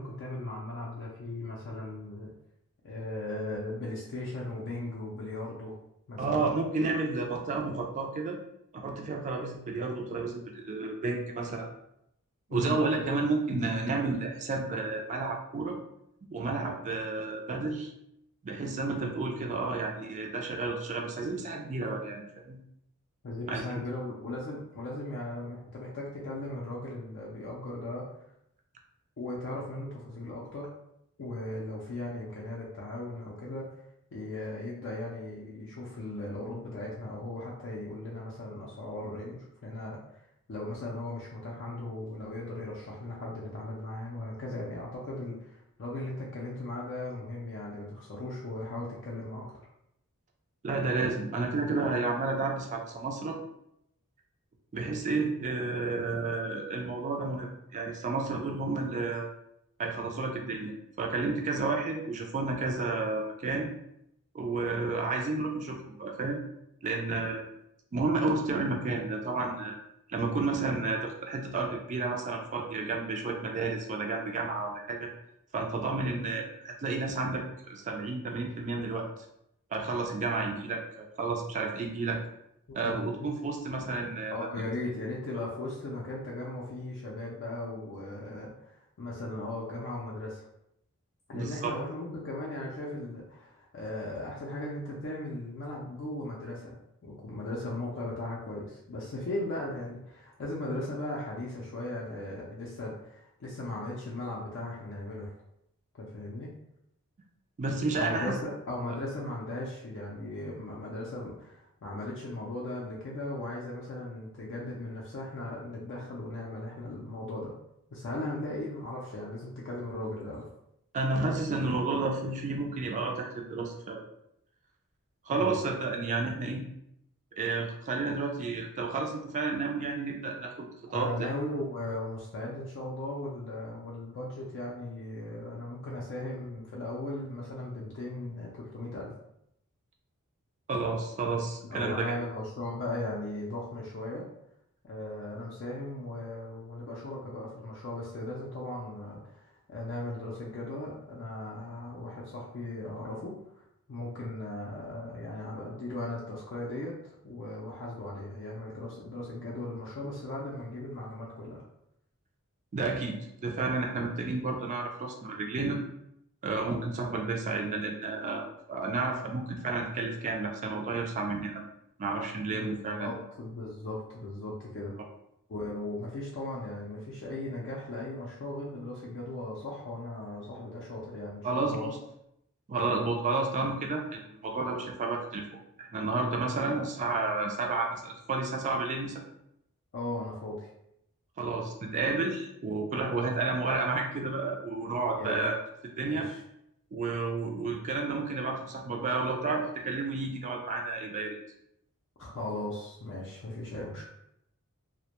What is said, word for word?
كنت عامل مع الملعب ده فيه مثلا آه، بلاي ستيشن وبينج وبلياردو مثلا. اه ممكن نعمل منطقه مغطاه كده، نحط فيها ترابيزه بلياردو وترابيزه بال- بينج مثلا. وزي ما بقول لك كمان ممكن نعمل حساب آه، ملعب كوره وملعب آه، بدل، بحيث زي ما انت بتقول كده اه يعني ده شغال وده شغال، بس عايزين مساحه كبيره بقى يعني فاهم. عايزين مساحة عايزين. كبيرة، ولازم ولازم يعني انت محتاج تكلم الراجل اللي بيأجر ده وتعرف منه تفاصيل أكتر، ولو في يعني إمكانية للتعاون أو كده ي- يبدأ يعني يشوف ال- العروض بتاعتنا، أو هو حتى يقول لنا مثلا الأسعار، يشوف لنا لو مثلا هو مش متاح عنده، لو يقدر يرشح لنا حد نتعامل معاه وهكذا. يعني أعتقد ال- الراجل اللي أنت اتكلمت معاه ده مهم، يعني ما تخسروش وحاول تتكلم معاه أكتر. لا ده لازم، انا كده كده يعني عمال ادعبس على سماسرة، بحيث ايه آه الموضوع ده مهم يعني. السماسرة دول هم اللي هيخلصوا لك الدنيا، فكلمت كذا واحد وشافوا لنا كذا مكان، وعايزين نروح نشوفهم بقى فاهم. لان آه، مهم قوي اختيار المكان طبعا. آه، لما يكون مثلا تخت- حته ارض كبيره مثلا فاضيه جنب شويه مدارس ولا جنب جامعه ولا حاجه، فانت ضامن ان هتلاقي ناس عندك سبعين ثمانين في المية من الوقت. هيخلص الجامعه يجي لك، هيخلص مش عارف ايه يجي لك. آه، وتكون في وسط مثلا اه آه، يا ريت يا ريت تبقى في وسط مكان تجمع فيه شباب بقى، ومثلا اه جامعة ومدرسة. لان احنا بالظبط. واحنا ممكن كمان يعني شايف ال- آه، احسن حاجة ان انت تعمل الملعب جوه مدرسة، ويكون مدرسة الموقع بتاعها كويس. بس فين بقى يعني؟ لازم مدرسة بقى حديثة شوية يعني، يعني لسه لسه ما عملتش الملعب بتاعها احنا نعمله احنا. انت فاهمني؟ بس مش او انا حاسس. مدرسة او مدرسة ما عندهاش يعني م- مدرسة ما عملتش الموضوع ده قبل كده وعايزة مثلا تجدد من نفسها، احنا نتدخل ونعمل احنا الموضوع ده. بس هل هنلاقي؟ ما اعرفش يعني، لازم تكلم الراجل ده. انا حاسس ان الموضوع ده في في ممكن يبقى اه تحت الدراسه فعلا. خلاص صدقني يعني احنا ايه، آه، خلينا دلوقتي. طب خلاص انت فعلا ناوي يعني نبدأ ناخد انا خطوات. ناوي و- ومستعد ان شاء الله، وال والبادجت يعني انا ممكن اساهم في الاول مثلا ب ميتين تلتمية الف. خلاص خلاص الكلام لو ده جميل. هنعمل مشروع بقى يعني ضخم شوية، آه، انا مساهم و... ونبقى شركاء بقى في المشروع. بس لازم طبعا آه، نعمل دراسة جدوى. انا واحد صاحبي اعرفه ممكن آه، يعني هبقى اديله انا التاسكاية ديت و- واحاسبه عليها، يعمل دراسة دراسة جدوى للمشروع، بس بعد ما نجيب المعلومات كلها. ده اكيد، ده فعلا احنا محتاجين برضو نعرف راسنا من رجلينا. آه، ممكن صاحبك ده يساعدنا، لان آه، نعرف ممكن فعلا نتكلف كام، لحسن الموضوع يوسع مننا ما نعرفش نلمه فعلا. بالظبط بالظبط بالظبط كده. و- ومفيش طبعا يعني مفيش اي نجاح لاي مشروع غير بدراسة جدوى صح، وانا صاحبي ده شاطر يعني ان شاء خلاص الله. بص، خلاص خلاص طالما كده الموضوع ده مش هينفع بقى في التليفون. احنا النهارده مثلا الساعة سبعة مثلا، فاضي الساعة سبعة بالليل مثلا. اه انا فاضي. خلاص نتقابل، وكل واحد وهات قلم وورقة معاك كده بقى، ونقعد يا بقى نشوف الدنيا. ماشي. و... و- والكلام ده ممكن نبعته لصاحبك بقى، ولو تعرف تكلمه يجي يقعد معانا يبقى يا ريت. خلاص ماشي، مفيش اي مشكلة.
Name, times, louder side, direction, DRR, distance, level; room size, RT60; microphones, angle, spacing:
voice 1, 0.0-2.3 2.8-5.7 6.1-6.5 12.5-13.1 23.2-28.0 29.2-30.7 31.2-33.7 34.1-40.0 40.5-49.7 82.7-83.3 84.3-90.4 91.3-96.7 97.0-105.3 106.0-106.5 107.9-117.5 117.9-120.5 125.3-125.5 130.9-139.1 141.6-144.3 144.8-153.3 153.9-161.6 172.5-174.9 175.5-181.9 182.8-183.0 186.7-186.9 189.9-190.7 195.1-195.5 196.0-196.4 202.2-204.0, left 2 dB, 55° left, -4 dB, 0.4 m, -37 dB
voice 2, 6.2-8.4 8.7-11.7 12.5-15.8 16.3-17.9 18.4-22.6 23.5-23.8 50.6-53.4 54.7-59.3 59.8-63.7 64.3-66.4 66.8-67.5 67.9-69.8 70.1-75.1 75.5-79.1 79.7-82.2 82.7-84.4 91.3-91.7 107.6-108.3 120.9-124.0 125.3-126.6 127.3-130.7 130.9-131.3 140.7-142.1 162.7-165.8 166.4-171.6 172.0-173.1 181.4-182.0 182.7-185.5 185.8-189.2 191.4-195.5 196.0-196.3 196.9-201.4, right 3 dB, 35° right, 1 dB, 0.3 m, -31 dB
2.1 x 2.0 x 2.8 m, 0.77 s
head